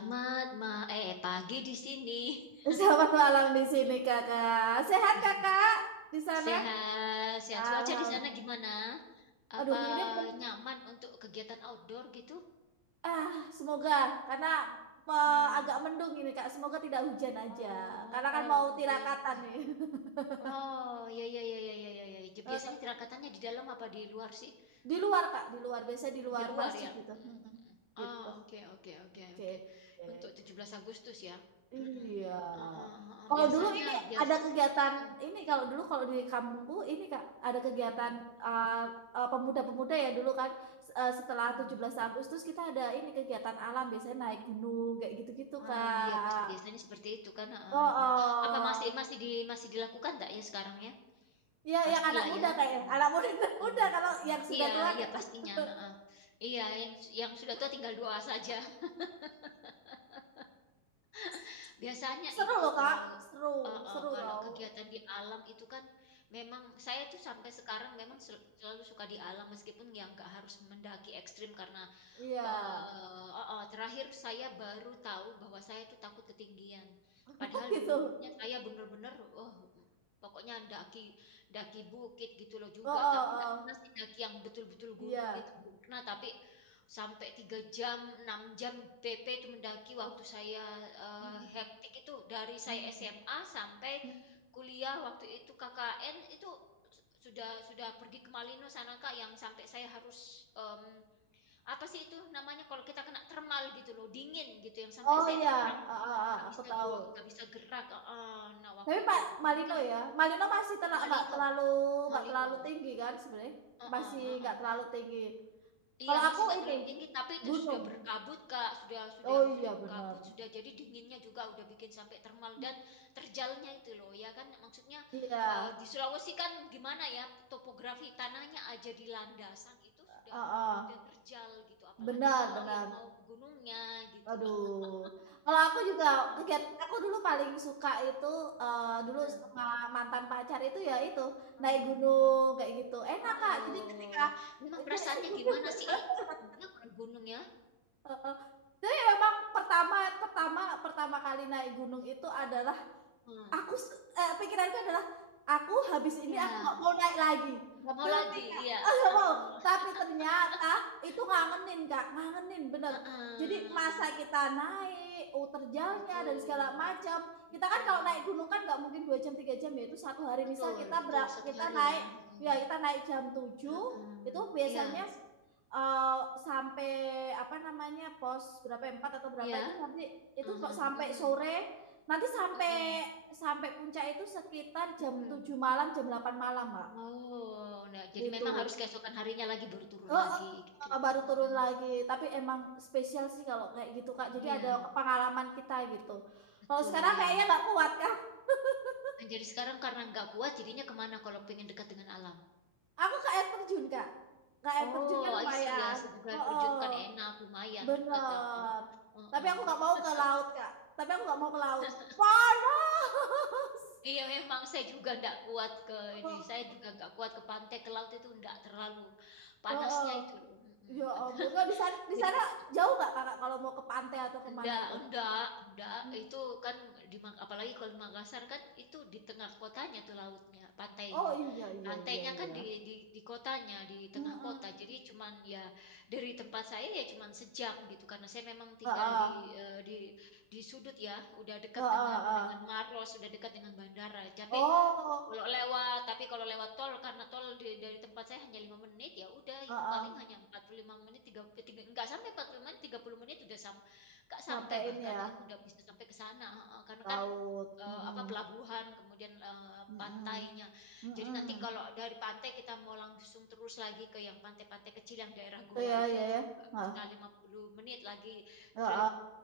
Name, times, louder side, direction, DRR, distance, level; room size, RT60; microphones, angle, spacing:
voice 1, 0.0-2.8 5.1-5.3 6.3-12.4 15.3-15.7 17.5-19.4 20.4-24.8 26.3-27.4 27.6-31.4 31.8-32.1 32.5-34.3 35.0-35.1 37.7-38.1 41.5-41.7 45.6-50.9 51.9-53.0 53.6-53.8 54.3-59.3 59.6-60.4 61.1-63.2 63.6-76.1 76.4-79.8 80.3-91.6 92.1-96.6 96.9-101.0 101.3-105.8 106.3-109.0 110.9-111.4 112.1-112.7 113.8-114.8 116.0-119.5 119.9-130.5 130.9-131.0 131.3-134.7 136.3-136.4 139.0-139.4 141.6-142.0 143.2-146.0 146.6-147.5 153.3-153.6 156.2-156.8 157.8-159.6 161.1-161.2 162.9-164.0 165.9-166.8 167.8-168.1 170.6-172.5 173.7-175.0 179.4-179.8 180.4-181.3 182.5-183.0 185.1-185.5 186.9-191.0 191.2-191.6 194.4-194.9 196.8-197.4 199.2-202.4 204.8-207.9 208.3-208.7 209.1-209.7 210.1-210.2 211.8-212.2 213.8-222.3 224.4-244.9 245.3-257.3 257.8-264.8 265.1-266.2 266.6-266.7 266.9-269.1, left 6 dB, 75° left, 6 dB, 1.6 m, -44 dB
voice 2, 2.7-6.6 7.5-8.1 9.6-10.3 13.0-14.8 15.1-20.5 22.5-22.6 24.8-26.7 27.2-27.4 28.0-28.1 29.4-29.6 30.0-30.3 31.7-32.9 33.3-46.5 47.7-48.9 51.6-54.9 55.6-55.7 62.5-63.0 63.3-64.6 72.2-72.8 77.7-78.1 82.8-83.6 85.0-85.4 91.2-91.5 92.7-92.8 105.0-107.1 108.9-113.5 113.9-115.3 116.1-116.8 117.4-117.9 119.2-120.2 125.1-125.7 130.1-130.9 132.0-132.9 134.3-135.1 135.5-141.3 141.6-143.8 144.1-144.3 144.8-146.2 148.0-148.4 148.8-152.8 153.5-153.9 154.1-155.1 155.5-157.6 158.0-158.2 158.8-159.4 159.6-162.9 163.4-167.3 167.5-172.0 172.4-173.9 174.3-175.1 175.7-180.1 180.5-181.7 182.1-186.9 188.2-188.6 190.1-190.4 190.9-196.2 196.7-198.2 198.5-199.1 203.0-204.1 204.6-204.9 205.5-206.0 206.3-207.0 207.8-208.8 209.3-210.7 211.0-211.8 212.2-213.7 216.2-216.4 219.7-220.2 220.9-224.8 226.0-226.2 231.1-232.3 234.2-234.6 238.8-239.3 241.8-242.5 244.5-245.2 249.7-250.1 254.5-255.3 257.0-258.3 259.9-260.5 261.0-261.6 265.8-266.5 266.7-267.0 268.8-269.1, right 7 dB, 80° right, 5 dB, 1.4 m, -33 dB
13.5 x 5.5 x 9.4 m, 1.1 s
omnidirectional pair, 3.7 m